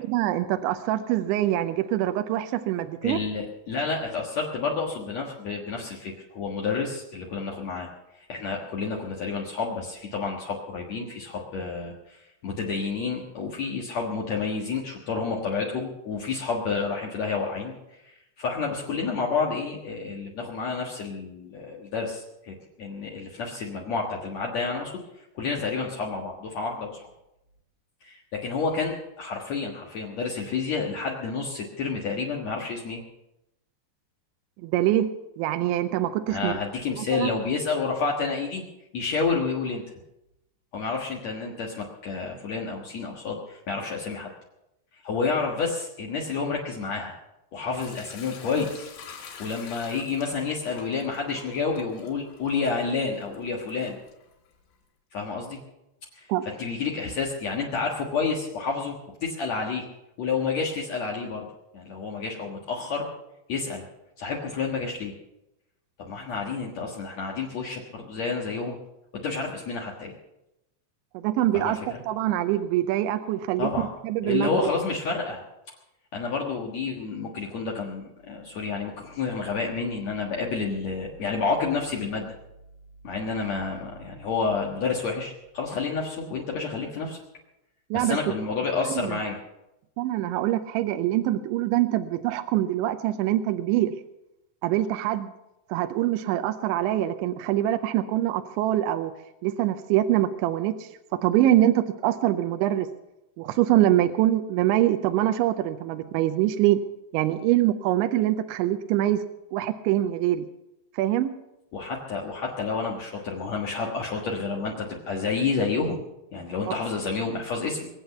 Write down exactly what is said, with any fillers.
كده انت اتأثرت ازاي؟ يعني جبت درجات وحشة في المادتين؟ ال... لا لا اتأثرت برضه، اقصد بنفس بنفس الفكر. هو المدرس اللي كنا بناخد معاه، احنا كلنا كنا تقريبا اصحاب، بس في طبعا اصحاب قريبين، في اصحاب آه، متدينين، وفي اصحاب متميزين شطار هم بطبيعتهم، وفي اصحاب آه، رايحين في داهية واقعين. فاحنا بس كلنا مع بعض ايه، آه، اللي بناخد معانا نفس ال- الدرس، ان اللي في نفس المجموعة بتاعت الميعاد ده يعني اقصد، كلنا تقريبا اصحاب مع بعض، دفعة واحدة واصحاب. لكن هو كان حرفيا حرفيا مدرس الفيزياء لحد نص الترم تقريبا ما يعرفش اسمي ايه. ده ليه؟ يعني انت ما كنتش ه- هديكي مركز مثال، لو مثلا؟ بيسأل ورفعت انا ايدي يشاور ويقول انت. هو ما يعرفش انت ان انت اسمك آه، فلان او سين او صاد، ما يعرفش اسامي حد. هو يعرف بس الناس اللي هو مركز معاها وحافظ اساميهم كويس. ولما يجي مثلا يسأل ويلاقي ما حدش مجاوب، يقوم يقول قول يا علان او قول يا فلان. فاهم قصدي؟ فانت بيجيلك احساس يعني انت عارفه كويس وحافظه وبتسأل عليه، ولو ما جاش تسأل عليه برضه، يعني لو هو ما جاش او متأخر يسأل صاحبكم فلان ما جاش ليه؟ طب ما احنا قاعدين، انت اصلا احنا قاعدين في وشك برضه زينا زيهم، وانت مش عارف اسمنا حتى ايه. فده كان فاهم بيأثر الفكره؟ طبعا عليك، بيضايقك ويخليك مش طبعا حابب اللي هو المادة. خلاص مش فارقه. انا برضو دي ممكن يكون ده كان آه، سوري يعني، ممكن يكون كان غباء مني ان انا بقابل ال- يعني بعاقب نفسي بالماده، مع ان انا ما ما- يعني هو المدرس وحش، خلاص خليه نفسه، وانت باشا خليك في نفسك. لا بس بس انا كنت الموضوع بيأثر استنى، معايا. استنى انا هقول لك حاجة. اللي انت بتقوله ده انت بتحكم دلوقتي عشان انت كبير، قابلت حد فهتقول مش هيأثر عليا. لكن خلي بالك احنا كنا اطفال او لسه نفسياتنا ما اتكونتش، فطبيعي ان انت تتأثر بالمدرس، وخصوصا لما يكون مميز. طب ما انا شاطر، انت ما بتميزنيش ليه؟ يعني ايه المقومات اللي انت تخليك تميز واحد تاني غيري؟ فاهم؟ وحتى وحتى لو انا مش شاطر، ما هو انا مش هبقى شاطر غير لما انت تبقى زيي زيهم. يعني لو انت حافظ اساميهم احفظ اسمي.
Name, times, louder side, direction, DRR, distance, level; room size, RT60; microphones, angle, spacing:
voice 1, 0.1-3.2 34.6-35.1 35.4-36.6 36.9-37.3 56.3-56.4 71.1-71.8 72.1-74.7 87.9-88.2 88.9-89.2 90.0-93.9 94.6-95.3 95.7-99.1 99.4-102.9 103.4-106.8 107.1-109.2 109.5-110.5 110.9-111.3 116.7-116.8, right 13 dB, 80° right, 9 dB, 2.8 m, -24 dB
voice 2, 3.0-7.9 8.2-17.7 18.0-27.1 28.0-33.0 36.3-38.6 38.9-39.8 40.7-44.3 45.0-47.2 47.5-48.9 49.2-54.0 55.1-55.6 56.1-59.9 60.2-61.5 61.7-63.1 63.5-63.8 64.2-65.1 66.0-68.8 69.2-70.1 71.5-72.0 73.6-73.9 74.2-75.4 76.1-82.3 83.0-87.2 87.9-89.4 111.7-116.0 116.3-117.9, left 4 dB, 80° left, -1 dB, 1.5 m, -30 dB
Sink (filling or washing) / Liquid, 47.8-54.7, left 6 dB, 60° left, 4.7 m, -47 dB
23.5 x 8.1 x 6.9 m, 0.91 s
omnidirectional pair, 5.7 m